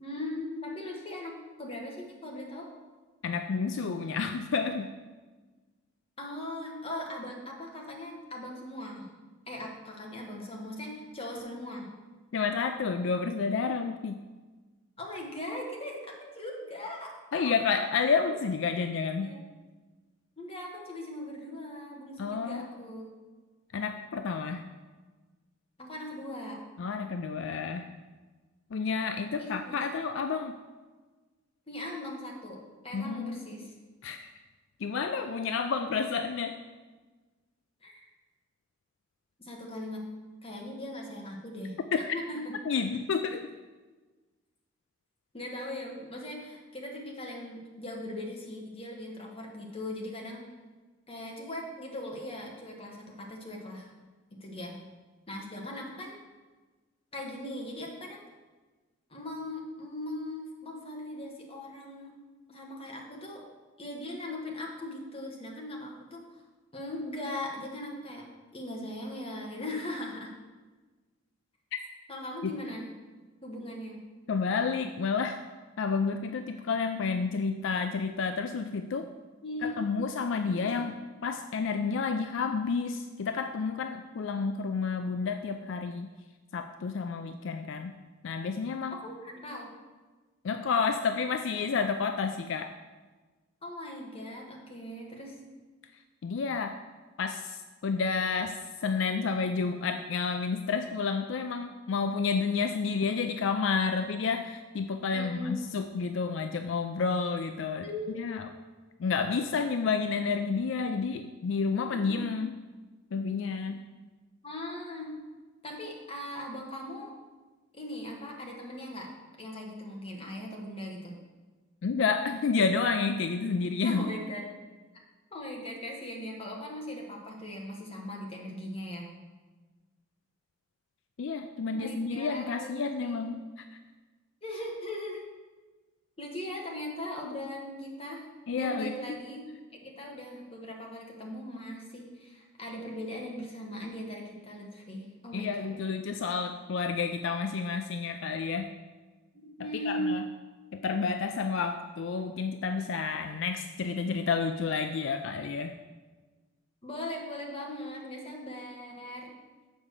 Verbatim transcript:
Hmm, tapi Lutfi anak keberapa sih kalau boleh tahu? Anak bungsu punya abang. Oh, oh abang apa kakaknya abang semua? Eh, ab- kakaknya abang semua. Maksudnya cowok semua. Cuma satu, dua bersaudara Lutfi. Oh my God, kita aku juga. Oh iya Kak, Alia bungsu juga jangan-jangan. Enggak, aku juga cuma berdua. Bungsu juga Oh, aku. anak pertama. Aku anak kedua. Oh, anak kedua. Punya itu Iya, kakak punya atau abang? punya abang satu. Kayak kamu Hmm, persis. gimana punya abang perasaannya? Satu kalimat. Kayaknya dia nggak sayang aku deh. Gitu. Nggak tahu ya. Maksudnya kita tipikal yang jauh berbeda sih. Dia lebih introvert gitu. Jadi kadang kayak cuek gitu loh. Iya, cuek lah. Satu kata cuek lah. Itu dia. Nah, sedangkan aku kan kayak gini. Jadi aku kadang meng, meng, memvalidasi orang sama kayak aku tuh ya dia nanggepin aku gitu. Sedangkan kakak aku tuh enggak. Dia kan aku kayak ih nggak sayang ya gitu. Kalau kamu gimana hubungannya? Kebalik, malah abang Lutfi itu tipikal yang pengen cerita-cerita. Terus Lutfi tuh ketemu Hmm, sama dia yang pas energinya lagi habis. Kita kan ketemu kan pulang ke rumah bunda tiap hari Sabtu sama weekend kan. Nah biasanya emang oh kamu merantau? ngekos, tapi masih satu kota sih Kak. Oh my God, oke. Terus, Jadi ya pas udah Senin sampai Jumat ngalamin stres pulang tuh emang mau punya dunia sendiri aja di kamar. Tapi dia tipe kalian mm-mm. masuk gitu, ngajak ngobrol gitu. Ya nggak bisa ngimbangin energi dia. Jadi di rumah pendiam lebihnya. Ah, tapi ah, abang kamu ini apa? Ada temennya nggak yang kayak gitu mungkin ayah atau bunda gitu? Enggak, dia doang yang kayak gitu sendirian. Oh my God. Oh my God, kasihan ya. Kalau kan masih ada papa tuh yang masih sama gitu energinya ya. Iya, cuman Oh dia my sendirian, God, kasihan lucu. emang. Lucu ya ternyata obrolan kita Iya, dan balik lucu. lagi eh, kita udah beberapa kali ketemu masih ada perbedaan dan persamaan di antara kita Lutfi. Oh my Iya, God. lucu-lucu soal keluarga kita masing-masing ya kali ya. Tapi karena Hmm. keterbatasan waktu, mungkin kita bisa next cerita-cerita lucu lagi ya kali ya. Boleh, boleh banget. Nggak sabar.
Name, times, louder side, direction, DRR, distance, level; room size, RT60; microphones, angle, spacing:
voice 1, 0.0-2.7 6.2-9.1 9.5-11.9 15.0-17.5 19.2-19.4 20.4-23.1 25.8-26.6 29.4-30.0 31.7-33.7 37.8-38.1 39.4-40.1 40.4-42.5 45.3-50.4 51.1-53.9 54.3-54.8 55.3-56.1 57.1-58.2 59.1-62.1 62.5-63.4 63.8-66.4 66.7-68.2 68.5-70.3 72.1-72.9 73.4-74.0 79.4-79.9 80.5-80.9 89.0-89.7 93.6-95.4 105.1-105.5 107.8-108.3 112.0-112.1 114.4-115.1 115.6-117.1 117.7-119.1 119.4-121.2 123.8-124.4 124.9-125.0 125.3-129.1 131.7-132.7 133.0-133.2 134.4-135.2 136.2-138.2 138.5-139.4 139.8-145.7 149.3-150.2 156.8-159.3, left 1 dB, 30° left, -1 dB, 1.5 m, -39 dB
voice 2, 3.2-4.9 12.3-14.1 17.3-19.3 22.2-22.7 23.7-24.7 26.8-27.9 28.7-30.6 32.9-33.6 34.0-34.3 34.8-36.6 41.9-42.0 42.6-43.5 71.7-71.8 74.3-75.4 75.8-79.1 79.6-80.9 81.2-86.1 86.5-87.9 88.2-89.0 90.4-92.7 96.2-96.8 97.2-107.9 108.1-108.5 109.0-112.5 113.1-113.8 121.8-124.1 131.2-133.4 138.5-138.9 145.3-148.7 149.8-150.2 150.7-155.8, left 5 dB, 65° left, 7 dB, 0.4 m, -30 dB
7.3 x 4.8 x 6.6 m, 1.3 s
head